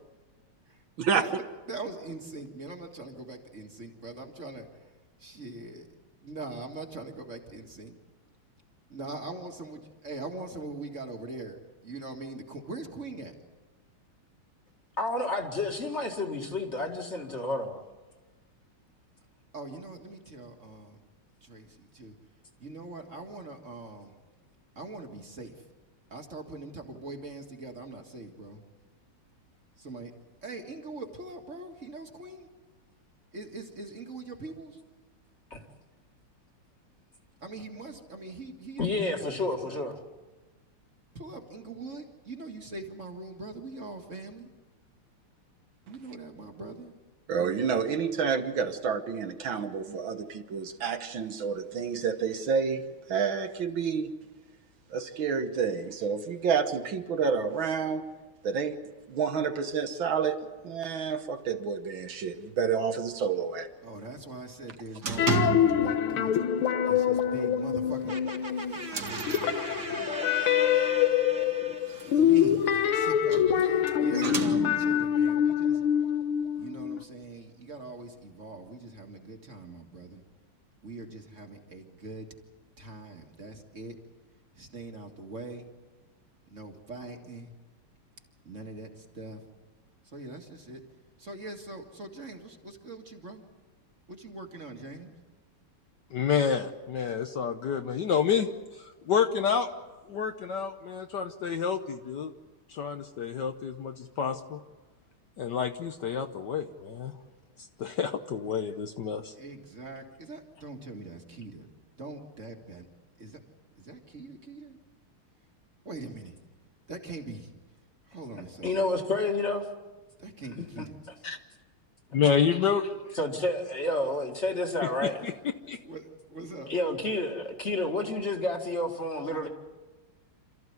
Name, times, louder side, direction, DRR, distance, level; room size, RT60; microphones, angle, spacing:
voice 1, 1.1-4.9 5.2-5.9 6.2-7.9 8.9-13.4 19.5-21.0 21.4-22.1 22.6-24.1 24.8-25.6 26.1-28.6 29.8-30.1 30.4-32.5 33.3-34.8 37.4-38.9 41.1-44.5 45.9-46.9 63.8-66.4 66.9-75.8 76.6-80.2 80.8-82.3 82.8-84.0 84.6-85.7 86.5-87.5 88.5-89.4 90.0-90.8 91.2-93.4 94.1-95.1 109.3-111.7 112.0-112.9 113.2-113.4 113.8-114.7 115.9-116.3 116.9-117.5 118.1-118.7 120.2-120.8 125.8-126.7, right 2 dB, 35° right, 3 dB, 2.1 m, -41 dB
voice 2, 15.0-17.8 35.5-35.6 38.8-40.0 118.6-119.6 120.8-120.9 123.1-125.2 126.7-129.5, left 2 dB, 30° left, 2 dB, 2.4 m, -30 dB
voice 3, 47.3-52.8 53.1-54.1 54.9-58.1 58.4-58.8 59.1-63.7, right 6 dB, 65° right, 7 dB, 1.9 m, -29 dB
sound 1, 65.0-66.0 66.3-66.7 67.0-67.1 67.5-67.6 68.2-70.2 71.7-75.1, right 5 dB, 50° right, 2.2 m, -34 dB
sound 2, 65.2-68.9 69.2-77.0, left 9 dB, 80° left, 1.8 m, -25 dB
voice 4, 96.1-98.5 98.8-99.7 100.1-102.3 102.7-104.6 105.4-107.1 107.8-109.3 121.2-121.4 122.1-122.8 125.0-125.3 125.7-125.8, left 7 dB, 60° left, 7 dB, 1.3 m, -29 dB
28.0 x 14.0 x 9.5 m, 1.3 s
omnidirectional pair, 2.4 m